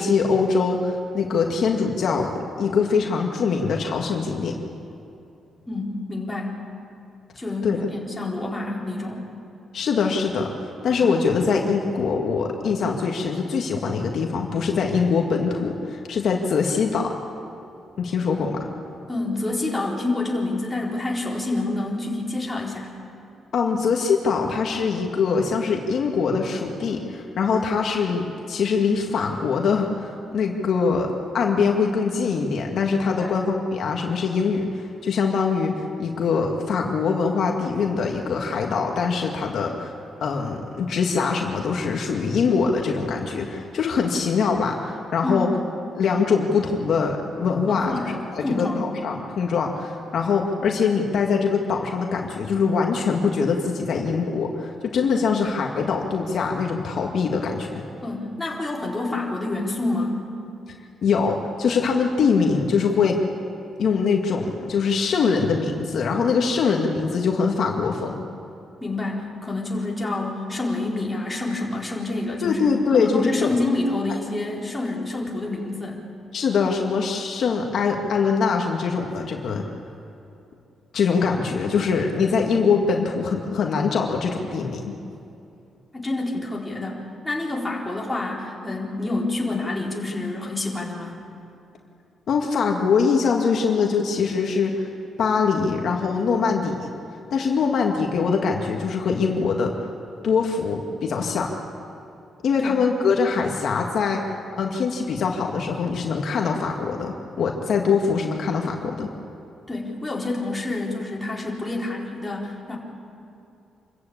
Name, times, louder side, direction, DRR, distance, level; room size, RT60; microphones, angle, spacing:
voice 1, 0.0-4.6 7.6-7.8 9.7-17.1 18.0-18.7 23.5-31.1 31.3-45.5 46.0-47.9 48.4-57.8 61.0-63.2 63.8-68.2 72.4-73.5 76.3-79.7 80.9-84.9 92.3-94.9 95.2-96.9 97.3-99.7 100.2-101.5 102.4-104.2 104.6-109.1, left 5 dB, 65° left, 1 dB, 1.9 m, -23 dB
voice 2, 5.7-6.6 7.4-9.3 19.1-22.9 33.0-33.4 45.2-45.5 47.7-48.8 58.0-60.2 68.8-76.0 85.9-91.2 102.6-102.8 109.7-112.8, left 2 dB, 10° left, -3 dB, 4.2 m, -28 dB
27.0 x 14.5 x 8.6 m, 2.7 s
cardioid pair, 120°, 0 cm